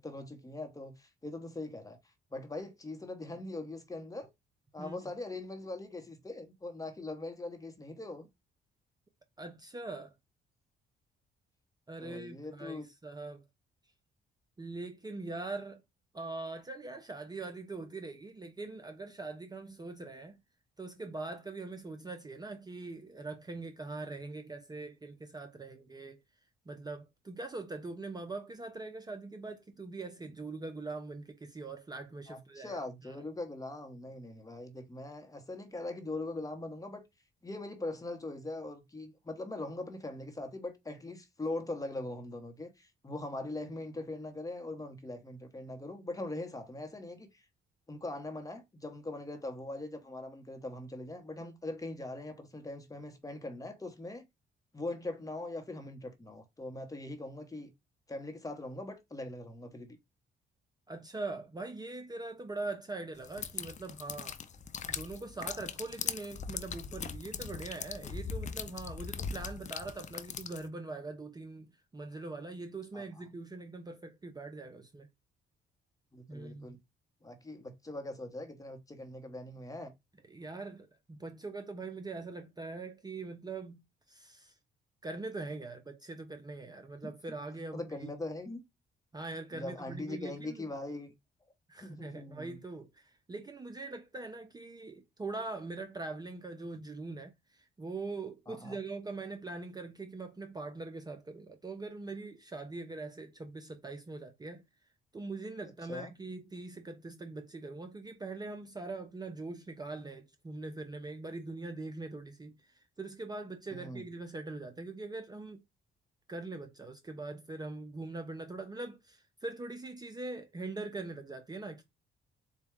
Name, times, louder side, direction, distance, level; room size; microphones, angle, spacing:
voice 1, 0.0-2.0 2.3-4.3 4.7-8.3 12.0-12.9 32.3-37.0 37.4-47.4 47.9-54.2 54.7-57.7 58.1-60.0 72.9-73.0 76.1-76.8 77.2-79.9 87.0-87.1 87.7-88.6 89.5-91.1 91.8-92.6 98.5-98.8 105.6-106.1 113.7-114.0, left 2 dB, 15° left, 0.9 m, -41 dB
voice 2, 4.8-5.1 9.4-10.1 11.9-13.4 14.6-15.8 16.1-20.4 20.8-26.2 26.7-33.2 60.9-64.4 64.9-75.1 76.3-76.8 80.3-84.5 85.0-88.1 89.1-90.6 91.7-104.6 105.1-115.6 116.3-121.8, right 3 dB, 20° right, 0.6 m, -42 dB
sound 1, 63.2-70.7, left 6 dB, 35° left, 0.5 m, -40 dB
4.2 x 2.2 x 3.5 m
cardioid pair, 90°, 20 cm